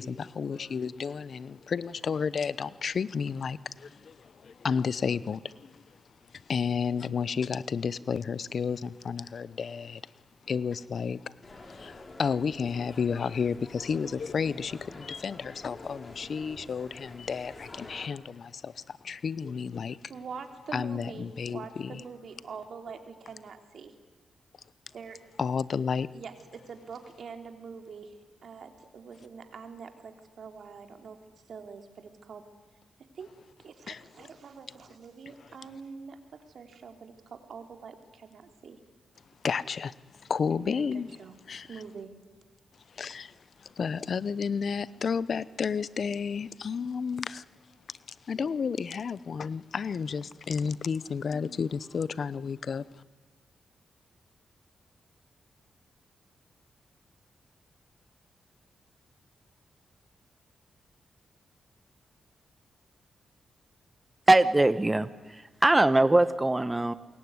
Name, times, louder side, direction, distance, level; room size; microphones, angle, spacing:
voice 1, 0.0-6.0 6.3-10.0 10.5-11.3 11.6-20.0 20.7-22.0 25.4-26.1 33.9-34.3 39.4-41.1 41.5-41.8 42.9-47.4 47.9-53.0, left 6 dB, 60° left, 0.8 m, -32 dB
sound 1, 11.4-18.1, left 2 dB, 40° left, 5.4 m, -47 dB
voice 2, 20.1-23.9 24.9-25.2 26.1-31.2 31.5-32.4 33.1-33.3 33.6-38.8 40.6-41.3 41.7-42.1, right 5 dB, 70° right, 3.3 m, -44 dB
voice 3, 64.3-65.1 65.6-66.9, right 2 dB, 20° right, 1.1 m, -21 dB
27.5 x 22.0 x 9.7 m
cardioid pair, 65°, 0 cm